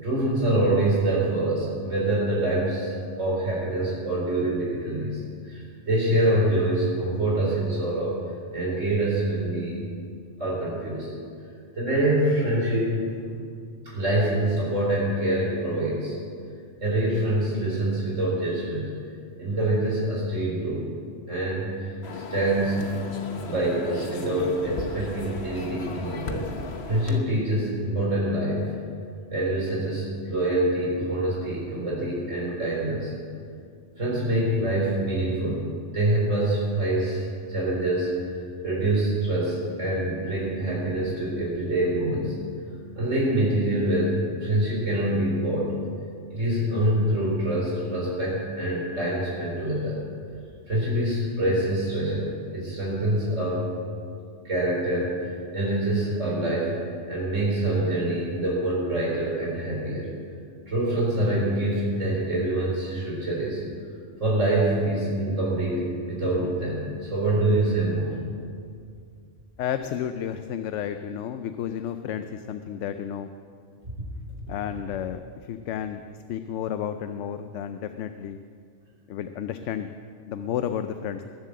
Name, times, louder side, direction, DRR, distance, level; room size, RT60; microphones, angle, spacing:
voice 1, 0.0-8.2 8.5-9.8 10.4-11.1 11.7-13.0 13.8-16.2 16.8-19.0 19.4-20.9 21.3-23.0 23.5-26.5 26.9-28.7 29.3-33.1 34.0-35.6 35.9-42.3 43.0-45.7 46.3-50.0 50.7-53.7 54.4-56.8 57.1-60.1 60.7-63.6 64.2-68.2, right 1 dB, 85° right, -5 dB, 4.6 m, -25 dB
sound 1, 22.0-27.2, left 3 dB, 60° left, 1.3 m, -36 dB
voice 2, 69.6-73.3 74.5-76.0 76.3-78.4 79.1-79.9 80.3-81.2, left 9 dB, 75° left, 9 dB, 0.9 m, -31 dB
20.0 x 7.5 x 7.5 m, 2.2 s
omnidirectional pair, 1.3 m